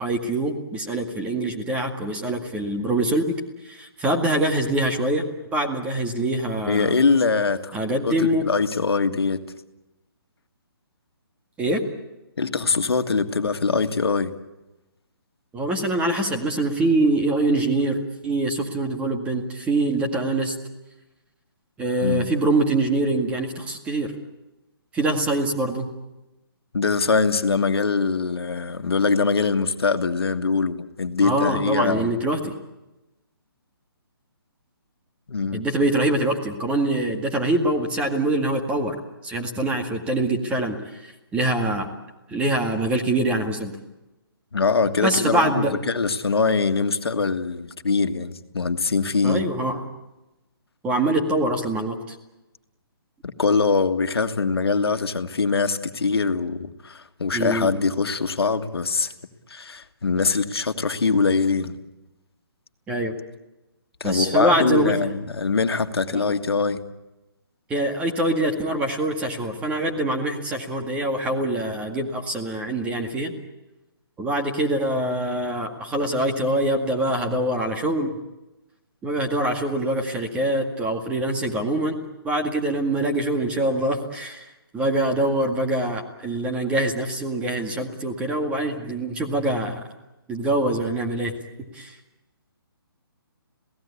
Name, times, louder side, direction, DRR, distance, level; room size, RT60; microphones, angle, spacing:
voice 1, 0.0-3.4 3.6-6.9 7.7-8.5 11.6-11.8 15.5-20.6 21.8-24.1 24.9-25.9 31.2-32.5 35.5-38.9 39.2-41.9 42.3-43.7 45.0-45.8 49.2-49.8 50.8-52.0 57.3-57.7 62.9-63.1 64.0-64.9 66.1-66.2 67.7-73.3 74.2-78.2 79.0-82.0 82.2-89.8 90.3-91.3 91.7-92.0, right 1 dB, 10° right, 3 dB, 2.0 m, -24 dB
voice 2, 6.7-7.8 8.0-9.4 12.4-14.3 22.0-22.3 26.7-32.2 35.3-35.6 44.5-49.5 53.2-59.1 59.5-61.8 64.0-66.8, left 4 dB, 85° left, 8 dB, 1.9 m, -23 dB
27.5 x 17.5 x 8.4 m, 1.0 s
hypercardioid pair, 160°, 13 cm